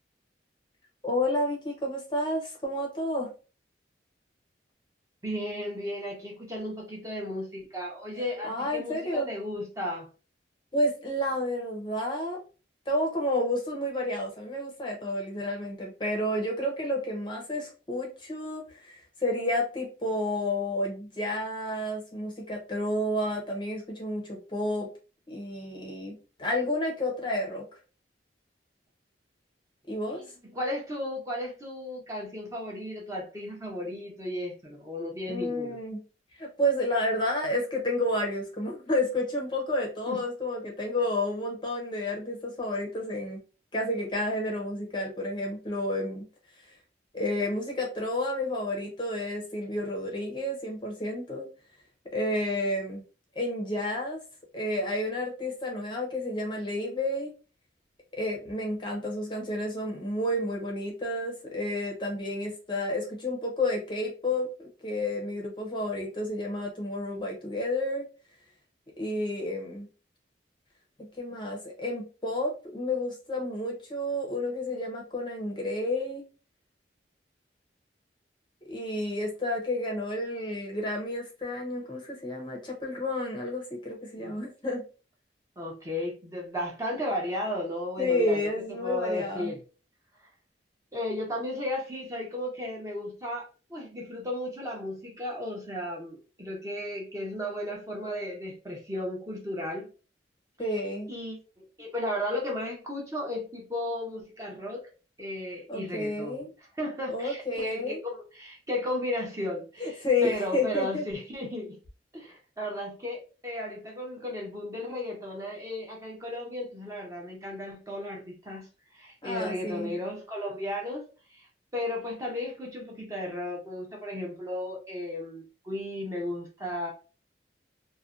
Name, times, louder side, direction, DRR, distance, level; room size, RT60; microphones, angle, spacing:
voice 1, 1.0-3.3 8.3-9.3 10.7-12.4 12.9-24.9 25.3-27.6 29.9-30.2 35.3-36.0 36.3-43.4 43.7-46.2 47.1-51.5 52.1-53.0 53.4-54.2 54.5-57.3 58.1-68.1 69.0-69.9 71.0-76.2 78.7-84.8 88.0-89.5 100.6-101.1 105.7-106.5 107.1-108.0 109.8-111.0 119.2-120.0, left 1 dB, 25° left, 0 dB, 0.6 m, -30 dB
voice 2, 5.2-10.1 30.1-35.8 40.1-40.2 84.2-84.3 85.6-88.5 88.8-89.6 90.9-99.9 101.1-104.9 105.2-106.5 106.8-111.8 112.1-118.7 118.9-121.0 121.3-121.5 121.7-126.9, left 1 dB, 15° right, -1 dB, 0.6 m, -35 dB
2.5 x 2.1 x 2.4 m, 0.34 s
head